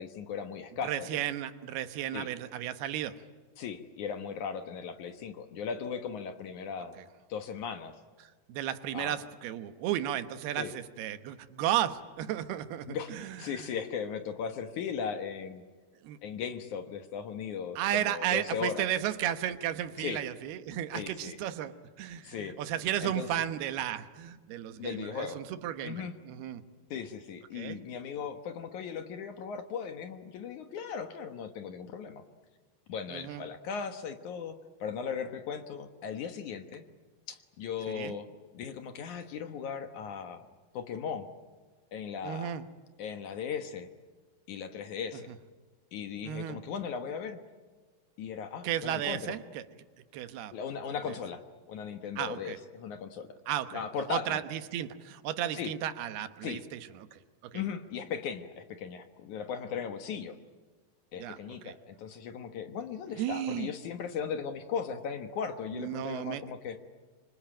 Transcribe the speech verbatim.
Play cinco era muy escasa. Recién, recién sí. haber, había salido. Sí, y era muy raro tener la Play cinco. Yo la tuve como en las primeras okay. dos semanas. De las primeras ah. que hubo. Uy, no, entonces eras sí. este... God. Sí, sí, es que me tocó hacer fila en, en GameStop de Estados Unidos. Ah, era, fuiste de esos que hacen, que hacen fila sí. y así. Sí, Ay, qué chistoso. Sí. O sea, si eres entonces, un fan de la de los gamers, es un super gamer. Uh-huh. Uh-huh. Sí, sí, sí. Okay. Y mi amigo fue como que, oye, ¿lo quiero ir a probar? ¿Puede? Y me dijo, yo le digo, claro, claro, no tengo ningún problema. Bueno, uh-huh. él fue a la casa y todo. Para no alargar el cuento, al día siguiente, yo sí. dije como que, ah, quiero jugar a Pokémon en la, uh-huh. en la D S y la tres D S. Uh-huh. Y dije uh-huh. como que, bueno, la voy a ver. Y era, ah, ¿qué es la D S? ¿Qué, qué es la? la una, una consola. Una Nintendo ah, okay. D S, es una consola. Ah, ok. Ah, otra distinta. Otra distinta sí. a la PlayStation, sí. ok. okay. Uh-huh. Y es pequeña, es pequeña. La puedes meter en el bolsillo. Es yeah, pequeñita. Okay. Entonces yo como que, bueno, ¿y dónde está? Porque yo siempre sé dónde tengo mis cosas, están en mi cuarto. Y yo le pregunté no, a mi mamá me... como que,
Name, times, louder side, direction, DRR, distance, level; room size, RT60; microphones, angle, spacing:
voice 1, 0.0-1.3 2.1-2.3 3.6-7.0 7.3-8.0 8.9-9.2 10.6-10.7 12.9-15.6 16.2-18.8 20.0-20.2 20.9-21.4 22.2-22.6 23.0-23.3 24.8-25.4 25.8-26.2 26.9-32.2 32.9-36.8 37.3-38.3 38.5-40.5 40.7-41.3 41.9-42.6 43.0-43.9 44.5-45.3 45.9-47.4 48.2-49.4 50.5-51.4 51.7-53.3 53.7-54.4 55.5-55.7 56.4-56.6 57.5-60.4 61.1-66.8, left 7 dB, 60° left, 8 dB, 2.4 m, -37 dB
voice 2, 0.8-3.2 7.0-7.1 8.5-13.6 16.0-16.2 17.8-26.6 27.5-27.8 33.1-33.5 37.9-38.2 42.2-42.7 46.2-46.6 48.6-49.7 50.1-50.5 51.1-51.2 52.2-52.6 53.5-57.6 61.2-61.4 61.6-61.8 63.2-63.7 65.7-66.4, right 11 dB, 85° right, 11 dB, 3.2 m, -34 dB
26.0 x 25.5 x 8.9 m, 1.4 s
omnidirectional pair, 4.5 m